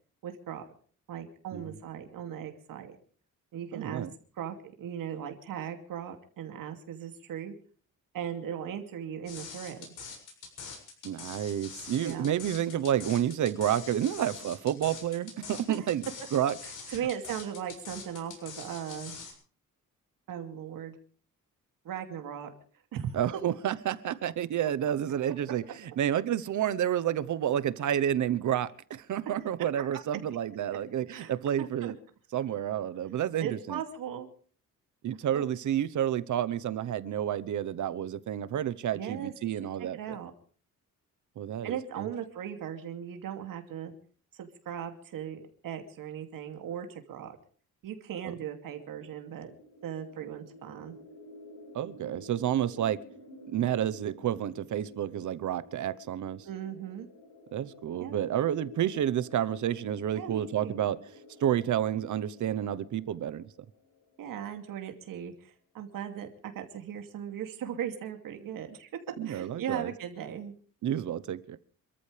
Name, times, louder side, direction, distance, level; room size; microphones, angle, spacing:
voice 1, 0.2-0.6 1.1-3.0 3.5-4.1 4.4-7.5 8.1-9.9 12.0-12.3 16.9-19.2 20.3-21.0 21.8-22.5 22.9-23.1 31.1-31.3 31.6-31.9 33.4-34.3 35.3-35.4 38.9-39.3 39.9-40.3 41.6-43.9 44.3-47.4 47.8-49.5 49.8-50.9 56.4-57.1 58.0-58.2 60.1-60.8 64.2-68.9 69.2-70.6, right 9 dB, 80° right, 2.7 m, -38 dB
voice 2, 3.7-4.1 11.0-16.0 16.3-16.5 16.9-17.0 23.1-32.0 32.3-33.8 35.0-40.2 41.4-42.1 48.2-48.3 51.7-53.0 53.5-56.5 57.5-61.0 61.4-63.5 69.2-69.9 70.8-71.6, right 10 dB, 60° right, 1.1 m, -30 dB
sound 1, 9.3-19.3, left 5 dB, 65° left, 6.9 m, -44 dB
sound 2, 48.9-64.5, left 1 dB, 85° left, 6.1 m, -52 dB
27.0 x 14.5 x 3.4 m
cardioid pair, 150°, 33 cm